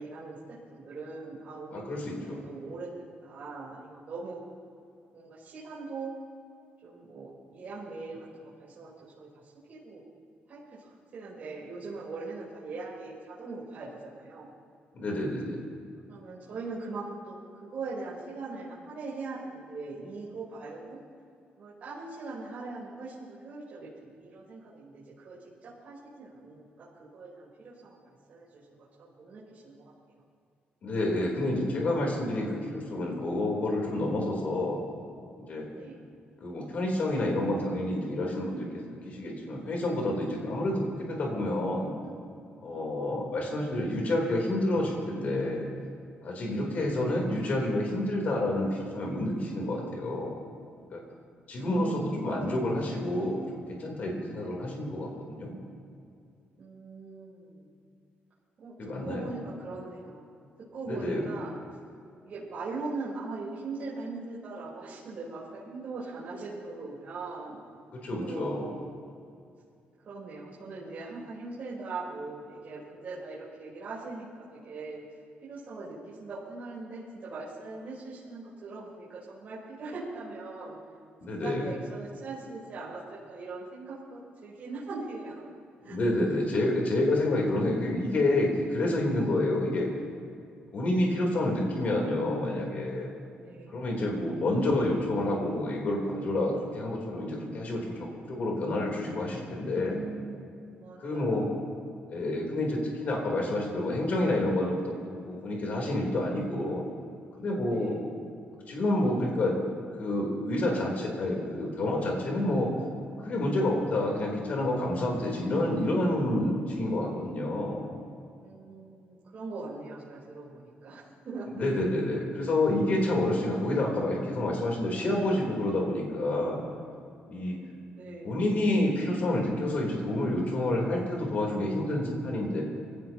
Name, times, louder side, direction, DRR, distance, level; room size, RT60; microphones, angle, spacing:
voice 1, 0.0-2.0 2.2-4.4 5.1-6.2 6.8-10.0 10.5-14.5 16.1-21.0 21.6-29.9 35.7-36.0 51.6-52.7 54.4-54.8 56.6-57.7 58.6-60.4 60.7-61.5 62.2-67.6 68.2-69.0 70.0-75.0 75.4-80.8 81.3-85.5 85.8-86.0 93.3-94.0 99.7-101.3 107.6-108.0 118.4-121.5 122.4-122.5 127.9-128.4, right 3 dB, 45° right, -8 dB, 4.2 m, -41 dB
voice 2, 1.7-2.4 14.9-15.7 30.8-34.8 35.4-35.7 36.4-41.9 42.6-45.7 46.2-50.4 50.9-51.0 51.5-55.6 58.8-59.3 60.9-61.2 67.9-68.7 81.2-81.7 85.8-89.9 90.7-93.1 93.7-100.0 101.0-101.5 102.1-105.0 105.2-106.8 107.4-108.0 108.7-109.6 110.0-112.7 113.2-117.8 121.5-126.6 127.3-127.6 128.2-132.6, left 1 dB, 45° left, -1 dB, 3.7 m, -29 dB
26.0 x 16.5 x 3.0 m, 2.4 s
cardioid pair, 170°, 4 cm